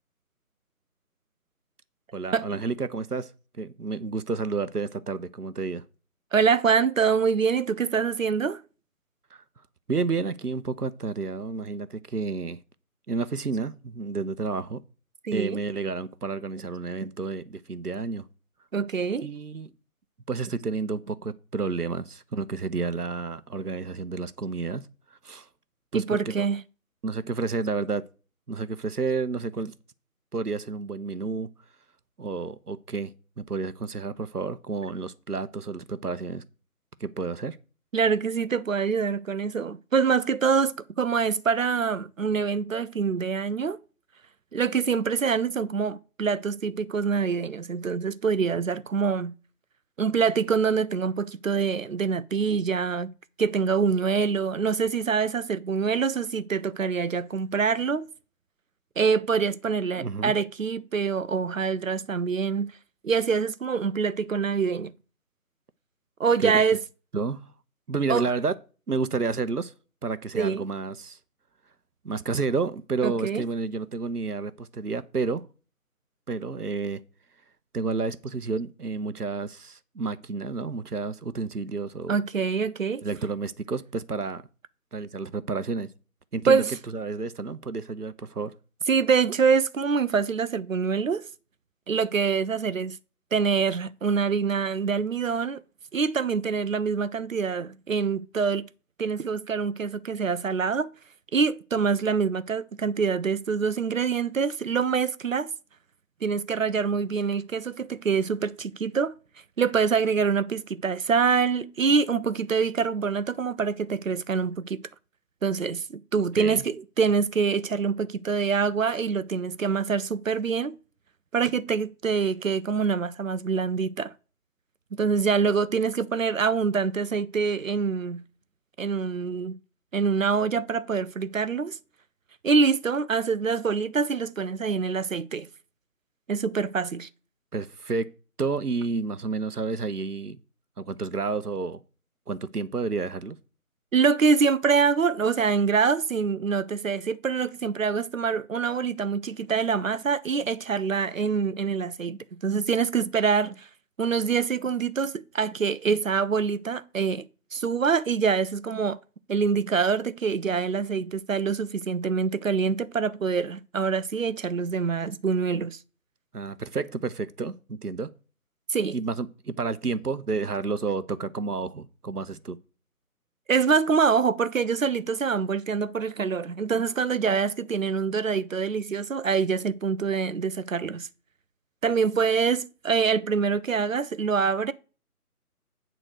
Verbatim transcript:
Hola, hola Angélica, ¿cómo estás? Qué me gusto saludarte esta tarde, ¿cómo te diga? Hola Juan, ¿todo muy bien? ¿Y tú qué estás haciendo? Bien, bien, aquí un poco atareado. Imagínate que en la oficina de donde trabajo eh, me Sí, delegaron para organizar un evento de, de fin de año ok. y pues estoy teniendo un poco de problemas con lo que sería la organización de las comidas, ¿Y pues por porque no, qué? no sé qué ofrecer, la verdad. No sé qué ofrecer, no sé cuál podría ser un buen menú o, o qué. ¿Me podrías aconsejar, por favor, como los platos o las preparaciones que puedo hacer? Claro que sí te puedo ayudar con eso. Pues más que todo, es co- como es para un evento de fin de año, lo que siempre se dan son como platos típicos navideños. Entonces podrías dar como un platico en donde tenga un poquito de, de natilla, que tenga buñuelo. No sé si sabes hacer buñuelos o si te tocaría ya comprarlos. Eh, podrías ponerle Ujú. arequipe o o hojaldras también, y así haces como un platico navideño. O ya es, Perfecto. Pues mira, la o verdad me gustaría hacerlos para que sea algo sí, más, más casero, ok, pero es que bueno, yo no tengo ni idea de repostería, pero, pero eh, tengo a la disposición eh, muchas máquinas, ¿no? Muchos utensilios o ok, ok. electrodomésticos, pues para realizar las preparaciones. Entiendo que Pues tú sabes de esto, ¿no? ¿Podrías ayudar, por favor? sí, de hecho es como muy fácil hacer buñuelos. Lo que debes hacer es tener una harina de almidón y también tener la misma cantidad en todo el- tienes que buscar un queso que sea salado y tomas la misma ca- cantidad de estos dos ingredientes, lo mezclas. Tienes que rallar muy bien el queso que te quede súper chiquito. Le puedes agregar una pizquita de sal y un poquito de bicarbonato como para que te crezcan un poquito. Entonces, tú Ok. tienes que, tienes que echarle un poquito de agua y lo tienes que amasar súper bien para que te, te quede como una masa más blandita. Entonces ya luego tienes que poner abundante aceite en, en un, en una olla para poder fritarlos. Y listo, haces las bolitas y los pones ahí en el aceite. Es súper fácil. Perfecto. Y más o menos sabes ahí a cuántos grados o cuánto tiempo debería dejarlos. Lo que siempre hago, o sea, en grados, sí, no te sé decir, pero lo que siempre hago es tomar una bolita muy chiquita de la masa y echarla en, en el aceite. Entonces tienes que esperar unos diez segunditos a que esa bolita eh, suba y ya ese es como el indicador de que ya el aceite está lo suficientemente caliente para poder ahora sí echar los demás buñuelos. Ah, perfecto, perfecto, entiendo. Y Sí. más o- y para el tiempo de dejarlos o toca como a ojo, ¿cómo haces tú? Es más como a ojo porque ellos solitos se van volteando por el calor. Entonces cuando ya veas que tienen un doradito delicioso, ahí ya es el punto de, de sacarlos. También puedes, eh, el primero que hagas, lo abre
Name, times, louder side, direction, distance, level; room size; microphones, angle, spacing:
voice 1, 2.1-3.3 3.6-5.8 9.3-9.4 9.9-12.6 13.1-14.8 15.3-18.3 19.2-19.7 20.3-24.8 25.2-25.5 25.9-26.4 27.0-28.1 28.5-29.7 30.3-31.5 32.2-36.4 37.0-37.6 60.0-60.3 66.4-66.6 67.1-67.4 67.9-68.6 68.9-69.7 70.0-71.2 72.0-75.4 76.3-77.0 77.7-82.2 83.0-84.4 84.9-85.9 86.3-86.6 86.9-88.5 116.4-116.6 137.5-138.1 138.4-140.4 140.8-141.8 142.3-143.4 166.3-168.1 168.9-172.6, right 4 dB, 90° right, 0.9 m, -30 dB
voice 2, 6.3-8.6 15.2-15.6 16.6-16.7 18.7-19.3 20.5-20.6 25.9-26.6 37.9-43.8 44.5-49.3 50.0-53.1 53.4-58.1 59.0-62.7 63.0-64.9 66.2-66.9 68.1-68.3 70.3-70.7 73.0-73.5 82.1-83.0 86.5-86.8 88.9-91.3 91.9-93.0 93.3-95.6 95.9-98.6 99.0-100.9 101.3-105.5 106.2-109.1 109.6-114.8 115.4-120.7 121.3-124.1 124.9-128.2 128.8-129.6 129.9-131.8 132.4-135.5 136.3-137.1 143.9-153.7 154.0-157.2 157.5-159.0 159.3-165.8 168.7-169.0 173.5-181.1 181.8-184.7, right 5 dB, 60° right, 0.6 m, -25 dB
8.9 x 3.9 x 6.5 m
figure-of-eight pair, 155°, 45 cm